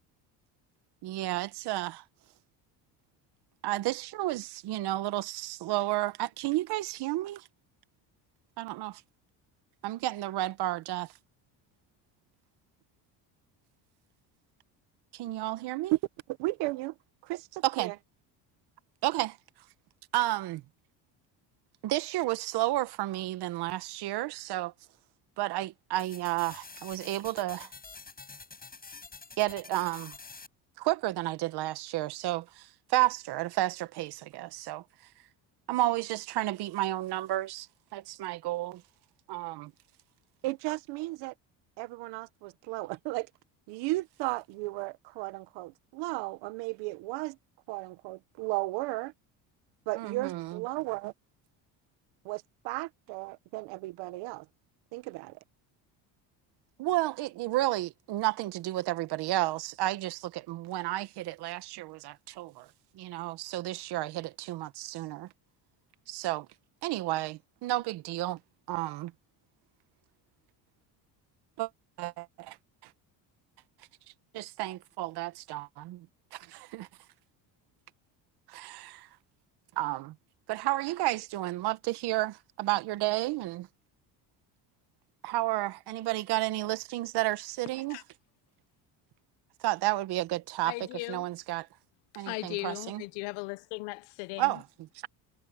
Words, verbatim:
Yeah, it's uh, uh this year was, you know, a little slower. Uh, can you guys hear me? I don't know if I'm getting the red bar of death. Can you all hear me? We hear you crystal Okay. clear. Okay. Um, this year was slower for me than last year, so but I I uh I was able to get it um quicker than I did last year. So faster, at a faster pace, I guess. So I'm always just trying to beat my own numbers. That's my goal. Um, It just means that everyone else was slower. Like you thought you were quote unquote slow, or maybe it was quote unquote slower, but your mhm. slower was faster than everybody else. Think about it. Well, it, it really nothing to do with everybody else. I just look at when I hit it last year was October, you know, so this year I hit it two months sooner. So anyway, no big deal. Um, but just thankful that's done. Um, but how are you guys doing? Love to hear about your day and how are anybody got any listings that are sitting? I thought that would be a good I topic if no do. one's got I anything do. I pressing. do have a listing that's Oh, sitting.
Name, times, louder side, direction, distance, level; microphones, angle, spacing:
voice 1, 1.0-2.0 3.6-7.5 8.6-9.0 9.8-11.1 15.1-15.9 17.6-17.9 19.0-19.4 20.1-20.6 21.8-24.7 25.4-27.7 29.4-30.2 30.8-34.8 35.7-38.8 39.3-39.7 50.0-50.6 56.8-62.7 62.9-65.3 66.1-66.5 66.8-68.4 68.7-69.1 71.6-71.7 72.0-72.6 72.8-72.9 74.3-76.9 78.5-79.1 79.8-80.1 80.5-83.7 85.2-88.0 89.6-91.7 92.1-93.0 94.4-95.1, right 16 dB, 65° right, 1.4 m, -32 dB
voice 2, 16.4-16.9 17.2-17.9 40.4-41.3 41.8-43.3 43.7-47.4 47.7-49.1 49.9-51.1 52.2-54.4 54.9-55.4, right 21 dB, 80° right, 1.3 m, -35 dB
sound 1, 26.0-30.5, left 4 dB, 20° left, 7.9 m, -48 dB
voice 3, 90.6-91.2 92.1-94.5, left 23 dB, 85° left, 1.1 m, -38 dB
cardioid pair, 120°, 42 cm